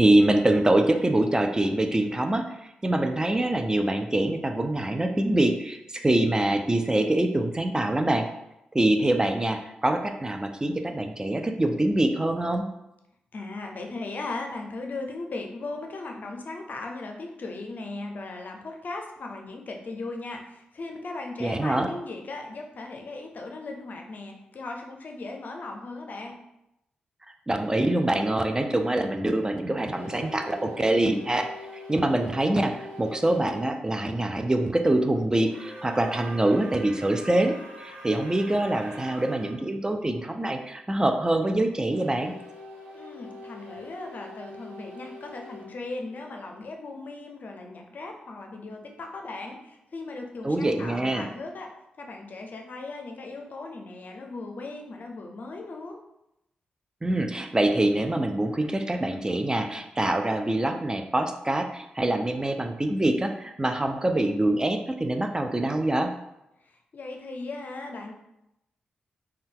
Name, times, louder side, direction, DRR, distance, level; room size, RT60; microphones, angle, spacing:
voice 1, 0.0-2.6 2.8-8.3 8.7-12.6 21.4-21.9 27.5-31.5 31.9-42.3 50.4-51.3 57.0-66.1, right 1 dB, 20° right, 5 dB, 0.4 m, -24 dB
voice 2, 13.3-26.3 42.9-51.7 52.0-56.0 66.6-68.1, left 3 dB, 55° left, 2 dB, 0.5 m, -38 dB
sound 1, 29.9-33.7 35.4-39.6 41.9-46.7, left 1 dB, 80° right, 0.6 m, -44 dB
2.6 x 2.2 x 3.6 m, 0.86 s
supercardioid pair, 45°, 3 cm